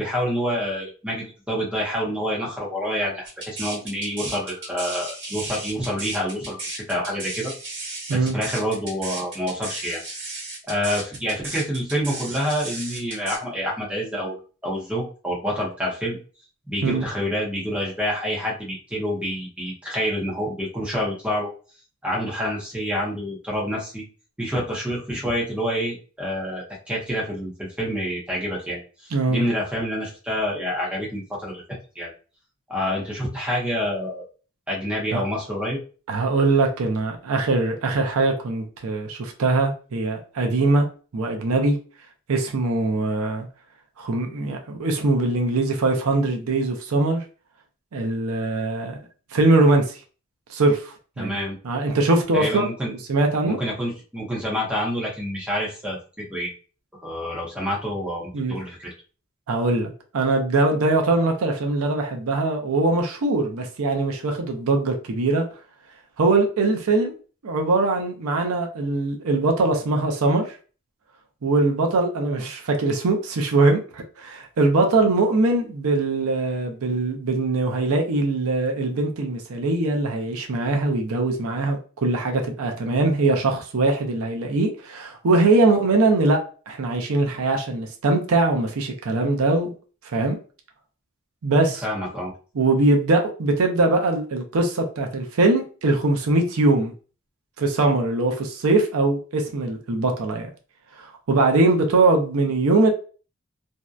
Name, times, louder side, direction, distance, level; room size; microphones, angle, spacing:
voice 1, 0.0-7.5 8.1-10.0 10.6-16.2 16.7-21.5 22.0-24.0 24.4-31.6 31.9-32.1 32.7-34.3 34.7-35.8 51.2-51.6 52.3-52.9 53.5-56.0 56.3-56.5 57.0-58.9 91.8-92.3, equal, 5° right, 0.7 m, -27 dB
sound 1, 3.3-13.4, right 2 dB, 55° right, 1.3 m, -34 dB
voice 2, 29.1-29.4 35.1-35.2 36.1-40.9 41.1-41.8 42.3-43.5 44.0-47.2 47.9-49.0 49.3-50.0 50.5-51.3 51.6-52.6 53.1-53.6 58.3-58.6 59.5-65.4 66.2-67.1 67.4-70.6 71.4-89.7 90.1-90.4 91.4-91.8 92.5-96.9 97.6-100.5 101.0-102.9, right 2 dB, 70° right, 0.5 m, -22 dB
2.6 x 2.1 x 2.3 m
head